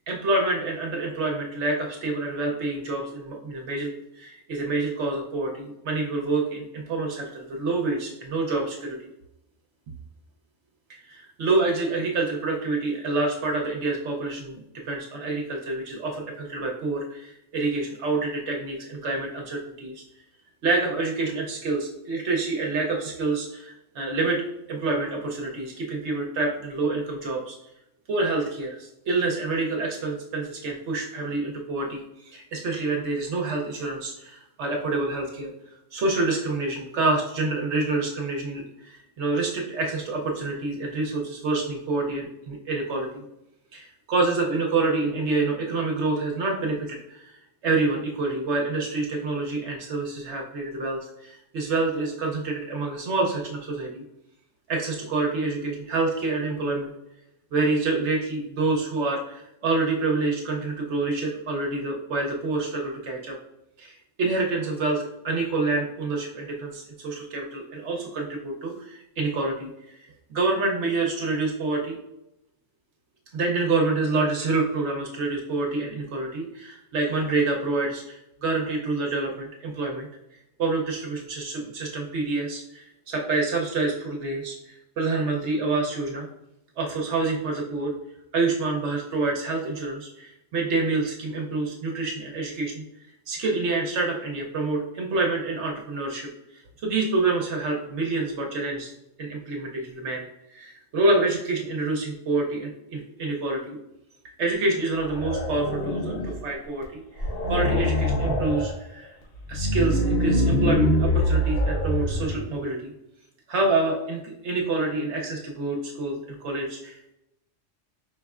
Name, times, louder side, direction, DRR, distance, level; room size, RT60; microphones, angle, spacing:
voice 1, 0.1-3.9 4.2-9.0 10.9-20.0 20.6-24.4 24.7-27.5 28.1-35.5 35.9-43.2 43.7-47.3 47.6-54.0 54.7-56.9 57.5-63.3 63.8-72.0 73.3-80.1 80.6-86.3 86.8-87.9 88.3-92.8 93.3-98.9 99.2-100.2 100.5-103.8 104.4-109.2 109.5-112.9 113.5-117.1, right 3 dB, 70° right, 0 dB, 0.9 m, -27 dB
sound 1, 105.0-106.5 106.8-106.9 107.2-108.7 109.3-112.5, left 1 dB, 50° left, 1.0 m, -24 dB
4.7 x 3.2 x 2.3 m, 0.84 s
omnidirectional pair, 1.3 m